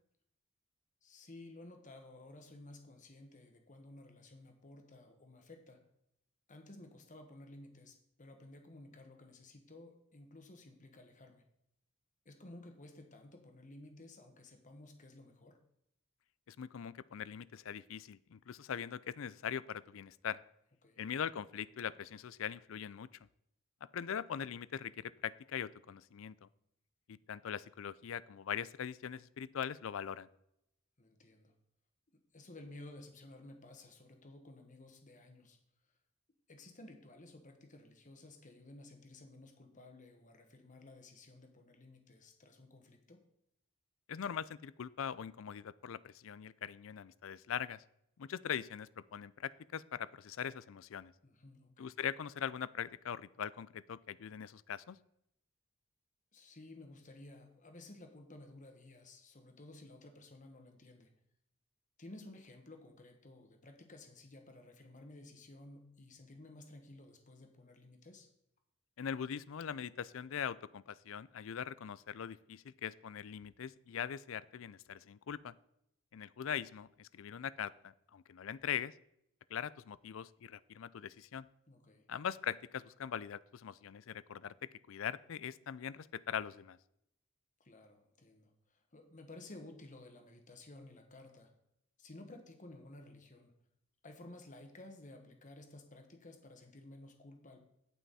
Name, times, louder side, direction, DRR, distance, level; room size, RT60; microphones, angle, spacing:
voice 1, 1.0-5.8 6.5-11.4 12.2-15.6 20.8-21.0 31.0-31.5 32.1-35.6 36.5-43.2 51.2-51.9 56.3-61.1 62.0-68.3 81.7-82.1 87.6-91.5 92.0-93.5 94.0-97.6, left 2 dB, 35° left, 5 dB, 1.5 m, -55 dB
voice 2, 16.5-20.4 21.0-23.1 23.9-26.5 27.1-30.3 44.1-47.8 48.2-51.1 51.8-55.0 69.0-75.5 76.1-78.9 79.5-81.5 82.1-84.5 84.9-86.8, left 8 dB, 65° left, 19 dB, 0.4 m, -41 dB
16.5 x 5.7 x 4.2 m, 0.78 s
head